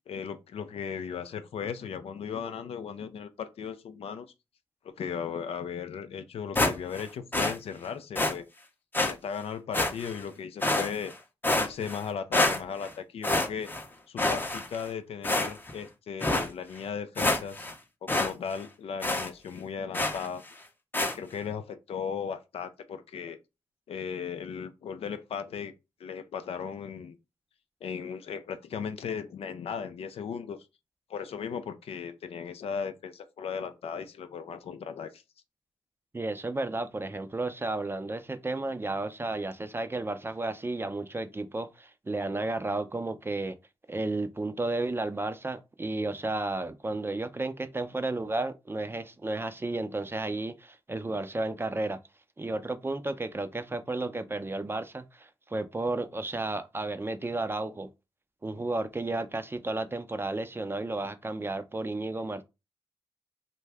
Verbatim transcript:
eh, lo, lo que debió hacer fue eso, ya cuando iba ganando, ya cuando iba a tener el partido en sus manos, lo que debió haber hecho, lo que debió haber hecho fue encerrarse, pues está ganando el partido y lo que hizo fue irse más al ataque, más al ataque y veo que su táctica de tener este, la línea de defensas o como tal la alineación muy adelantada, creo que les afectó bastante porque eh, el gol del empate les empataron en, en, en prácticamente en nada, en diez segundos. Por eso mismo, porque tenían esa defensa full adelantada y se les fueron al contraataque. Y eso es verdad, por ejemplo, o sea, hablando de ese tema, ya, o sea, ya se sabe que el Barça juega así, ya muchos equipos le han agarrado como que el punto débil al Barça y, o sea, cuando ellos creen que están fuera de lugar, no es, no es así, y entonces ahí el jugador se va en carrera. Y otro punto que creo que fue por lo que perdió el Barça, fue por, o sea, haber metido a Araujo, un jugador que lleva casi toda la temporada lesionado y lo vas a cambiar por Íñigo Martínez.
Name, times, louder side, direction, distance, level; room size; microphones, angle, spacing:
voice 1, 0.1-4.3 4.8-8.4 9.0-11.1 11.5-13.7 14.1-17.7 18.0-20.4 21.0-23.4 23.9-25.7 26.0-27.2 27.8-30.6 31.1-35.2, left 7 dB, 70° left, 0.4 m, -37 dB
sound 1, 6.5-7.0 7.3-7.6 8.1-8.3 8.9-9.1 9.7-10.2 10.6-11.1 11.4-12.0 12.3-12.9 13.2-13.8 14.2-14.9 15.2-15.7 16.2-16.5 16.9-17.0 17.2-17.7 18.1-18.3 18.6-18.7 19.0-19.3 19.9-20.3 20.9-21.1, left 2 dB, 20° left, 0.6 m, -27 dB
voice 2, 36.1-43.6 43.9-52.0 52.4-57.9 58.4-62.4, right 2 dB, 20° right, 0.4 m, -33 dB
2.6 x 2.2 x 3.3 m
supercardioid pair, 50°, 11 cm